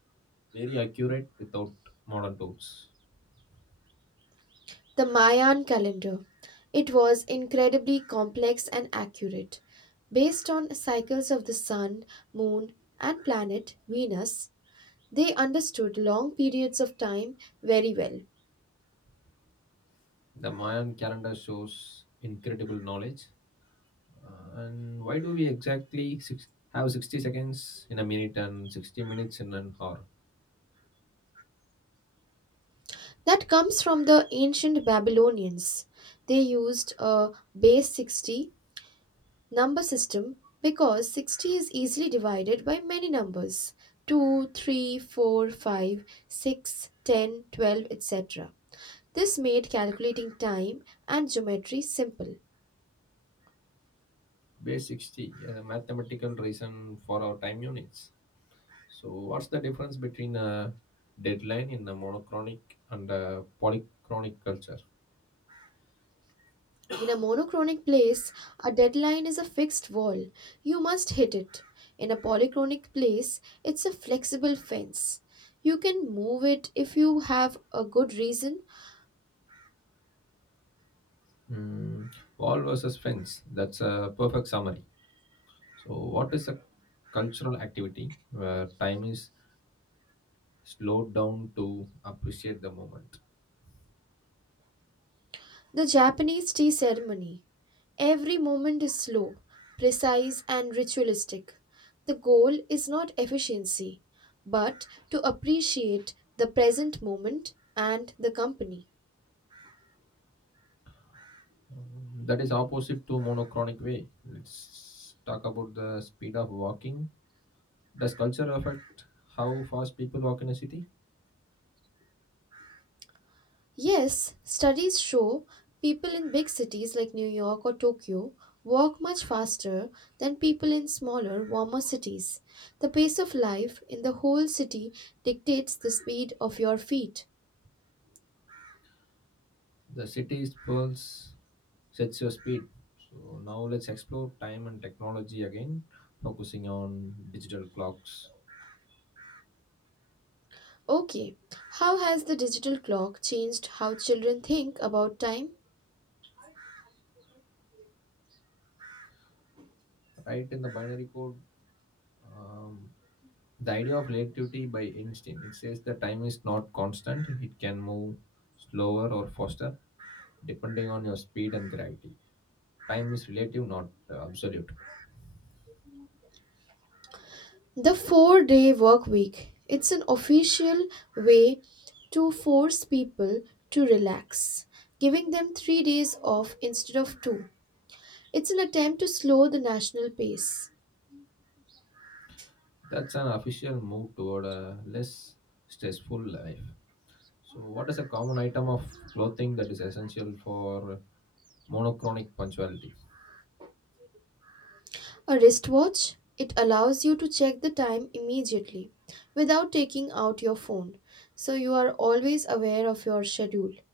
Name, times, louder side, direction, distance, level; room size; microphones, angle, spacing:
voice 1, 0.5-1.2 1.5-1.7 2.1-2.9 20.3-23.3 24.2-26.3 26.7-30.0 54.6-58.1 58.9-60.7 61.2-62.5 62.9-63.8 64.1-64.8 66.9-67.2 81.5-84.8 85.8-86.5 87.1-89.3 90.7-92.9 111.7-117.1 117.9-118.8 119.3-120.8 139.9-141.3 141.9-142.6 143.1-148.3 160.3-161.4 162.2-162.9 163.6-168.1 168.7-169.7 170.4-172.1 172.9-174.6 192.3-192.4 192.9-195.3 195.8-196.7 197.5-201.0 201.7-202.9, left 1 dB, 70° left, 1.4 m, -33 dB
voice 2, 4.7-6.2 6.5-9.4 10.1-12.7 13.0-13.6 13.9-14.3 15.1-17.3 17.6-18.2 32.9-37.3 37.5-38.5 39.5-40.3 40.6-43.7 44.1-46.7 47.1-48.5 48.8-50.8 51.1-52.3 65.5-65.6 67.0-71.7 72.0-75.2 75.6-78.9 85.7-85.8 95.3-97.4 98.0-101.4 102.1-103.9 104.5-106.0 106.4-107.4 107.8-108.8 109.5-109.7 111.1-111.4 122.5-122.8 123.8-125.4 125.8-128.3 128.6-129.9 130.2-137.1 138.5-138.7 148.5-148.7 149.2-149.4 150.6-155.5 156.6-156.8 158.8-159.1 160.6-160.9 165.4-165.5 170.0-170.3 170.7-170.8 172.8-172.9 175.9-176.1 177.1-177.5 177.8-181.5 182.1-183.4 183.7-187.5 188.0-190.7 191.1-191.2 192.0-192.3 203.2-203.7 204.9-206.1 206.4-213.7, right 1 dB, 20° right, 0.4 m, -26 dB
2.7 x 2.2 x 3.3 m
head